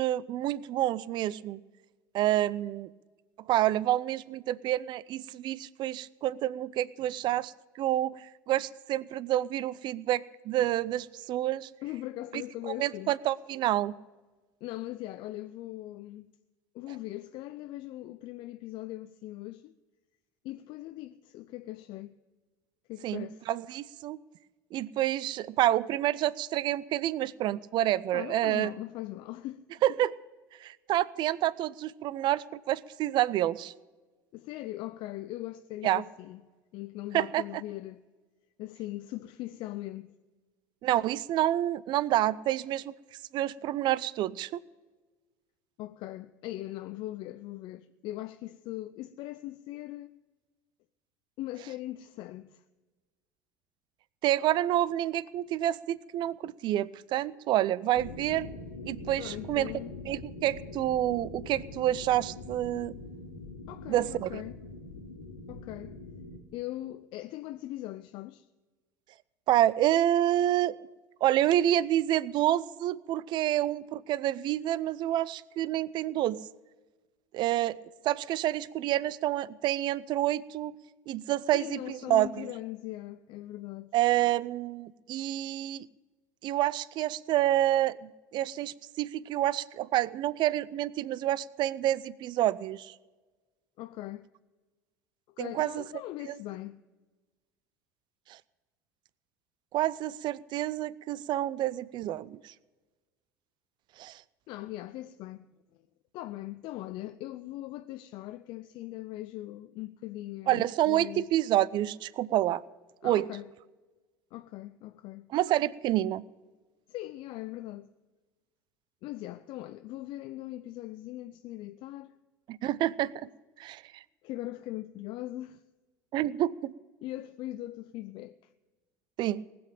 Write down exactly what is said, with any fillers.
muito bons mesmo. Hum, opá, olha, vale mesmo muito a pena e se vires depois conta-me o que é que tu achaste, porque eu gosto sempre de ouvir o feedback de- das pessoas, Por acaso também sou meio principalmente assim. quanto ao final. Não, mas já, olha, eu vou, vou ver. Se calhar ainda vejo o, o primeiro episódio assim hoje e depois eu digo-te o que é que achei. O que é que te Sim, parece? faz isso e depois, pá, o primeiro já te estraguei um bocadinho, mas pronto, Ah, whatever. não faz mal, não faz mal. Está atenta a todos os pormenores porque vais precisar deles. Sério? Ok, eu gosto de séries Já. assim, em que não dá para ver assim superficialmente. Não, isso não, não dá, tens mesmo que perceber os pormenores todos. Ok, aí eu não, vou ver, vou ver. Eu acho que isso, isso parece-me ser uma série interessante. Até agora não houve ninguém que me tivesse dito que não curtia, portanto, olha, vai ver e depois Pronto, comenta também. comigo o que é que tu, o que é que tu achaste Ok, da ok, série. ok. Eu. É, tem quantos episódios, sabes? Pá, eh, olha, eu iria dizer doze porque é um por cada vida, mas eu acho que nem tem doze. Eh, sabes que as séries coreanas estão, a- têm entre oito e dezasseis Sim, não são muito episódios. grandes, já, é verdade. E eu acho que esta, esta em específico, eu acho que, opá, não quero mentir, mas eu acho que tem dez episódios. Ok, ok. Tenho quase Não, a então vê-se certeza, bem. quase a certeza que são dez episódios. Não, já, vê-se bem. Tá bem, então olha, eu vou, vou deixar, que assim ainda vejo um bocadinho Olha, são oito mais. episódios, desculpa lá. Ah, ok, Oito. ok, ok. Uma série pequenina. Sim, já, é verdade. Mas já, então olha, vou ver ainda um episódiozinho antes de me deitar, que agora fiquei muito curiosa, e eu depois dou-te o feedback. Sim.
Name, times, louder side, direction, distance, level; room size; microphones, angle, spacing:
voice 1, 0.0-1.6 2.1-2.9 3.5-11.7 12.3-13.9 23.0-24.2 24.7-28.7 29.8-30.1 30.6-33.7 35.8-36.0 37.1-37.6 40.8-42.9 43.3-44.6 54.2-58.5 58.8-59.7 60.0-62.9 63.9-64.4 69.5-70.8 71.2-76.4 77.3-77.8 78.0-80.7 81.1-82.5 83.9-85.9 86.4-92.9 95.4-95.8 96.3-96.4 98.3-98.4 99.7-102.5 104.0-104.2 110.5-112.6 113.0-113.3 115.3-116.2 122.5-123.1 123.6-123.8 126.1-126.7 129.2-129.4, right 13 dB, 50° right, 0.5 m, -28 dB
voice 2, 11.8-13.1 14.6-16.3 16.7-19.7 20.4-22.2 22.9-23.5 28.1-29.7 34.3-36.4 36.7-38.0 38.6-40.1 45.8-50.1 51.4-52.6 59.2-60.0 63.7-64.6 65.5-66.0 66.5-68.5 81.5-83.9 93.8-94.3 95.4-96.8 104.5-105.5 106.1-111.3 113.0-113.5 114.3-115.3 116.9-117.9 119.0-122.1 124.2-125.6 127.0-128.5, left 16 dB, 55° left, 0.6 m, -40 dB
sound 1, 57.9-66.4, left 2 dB, 90° left, 1.7 m, -43 dB
19.0 x 7.8 x 8.8 m
hypercardioid pair, 70°, 10 cm